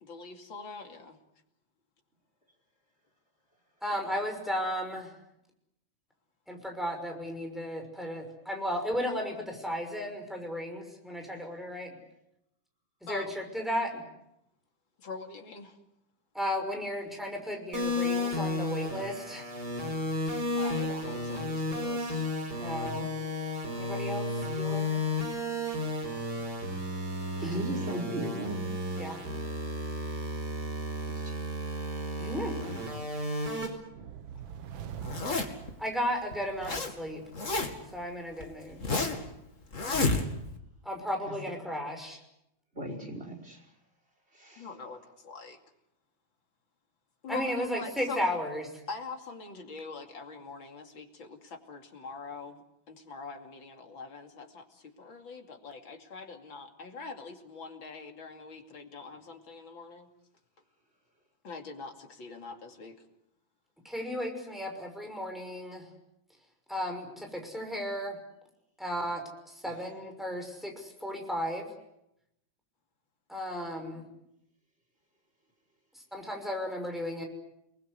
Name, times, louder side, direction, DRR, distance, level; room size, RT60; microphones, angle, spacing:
voice 1, 0.0-1.2 13.1-13.3 15.0-15.8 20.6-22.3 32.5-32.6 44.6-45.6 47.2-48.3 48.9-52.6 52.9-60.1 61.4-63.0, left 4 dB, 90° left, 4 dB, 3.4 m, -43 dB
voice 2, 3.8-5.1 6.5-12.0 13.0-14.0 16.3-19.4 22.6-23.1 23.8-25.0 27.4-27.6 29.0-29.2 32.2-32.6 35.8-37.2 37.9-38.8 40.8-42.2 47.3-48.6 63.8-65.9 66.7-68.2 68.8-71.7 73.3-74.0 76.1-77.3, equal, ahead, 3 dB, 5.8 m, -34 dB
sound 1, 17.7-33.7, left 1 dB, 55° right, 5.6 m, -33 dB
voice 3, 27.4-28.7 31.2-31.3 41.3-41.4 42.7-43.6 44.3-44.7 69.6-69.7, right 2 dB, 30° right, 2 dB, 5.4 m, -36 dB
sound 2, 33.8-36.6, right 8 dB, 85° right, 2.0 m, -43 dB
Zipper (clothing), 35.0-35.7 36.3-36.9 37.2-37.9 38.4-39.3 39.7-40.6, left 3 dB, 40° left, 2.8 m, -30 dB
29.5 x 20.5 x 8.2 m, 0.83 s
omnidirectional pair, 2.1 m